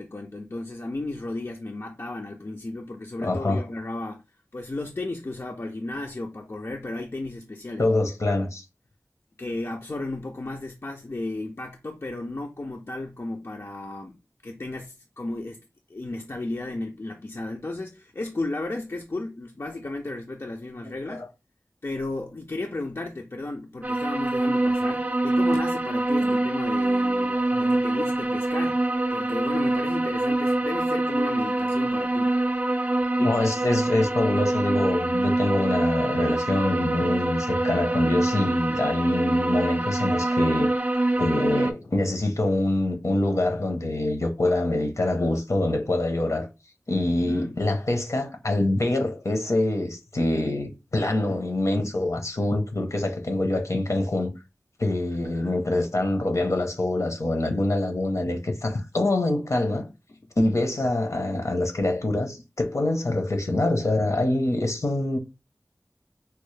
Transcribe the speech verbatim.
te cuento. Entonces a mí mis rodillas me mataban al principio porque sobre Ajá. todo yo agarraba pues los tenis que usaba para el gimnasio, para correr, pero hay tenis especiales. Todos planos. Que absorben un poco más de espacio, de impacto, pero no como tal como para que tengas como inestabilidad en, el, en la pisada. Entonces es cool, la verdad es que es cool, básicamente respeta las mismas reglas. Pero, y quería preguntarte, perdón, porque estábamos dejando pasar, ¿y cómo nace para ti este tema de, de que te guste pescar? Porque, bueno, me parece interesante, debe ser como una meditación para ti. No, es, es, es fabuloso, digo, yo tengo una relación muy cercana con Dios y hay momentos en los que eh, necesito un, un lugar donde yo pueda meditar a gusto, donde pueda llorar. Y la pesca, al ver ese este, plano inmenso, azul, turquesa que tengo yo aquí en Cancún, eh, mientras están rodeando las olas o en alguna laguna en el que está todo en calma, y ves a, a, a las criaturas, te pones a reflexionar. O sea, ahí es un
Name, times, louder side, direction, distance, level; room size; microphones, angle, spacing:
voice 1, 0.0-4.2 4.5-7.9 9.4-14.2 14.4-15.6 15.9-21.3 21.8-28.8 29.1-32.4 47.2-47.6 55.3-55.5, left 2 dB, 55° left, 0.4 m, -34 dB
voice 2, 3.2-3.6 7.8-8.6 20.8-21.3 26.2-26.4 27.2-27.8 33.2-40.7 41.2-46.5 46.9-54.3 54.8-59.9 60.4-65.2, left 2 dB, 70° left, 0.8 m, -25 dB
sound 1, 23.8-41.7, right 2 dB, 30° right, 0.4 m, -25 dB
4.5 x 2.0 x 3.2 m
wide cardioid pair, 40°, 5 cm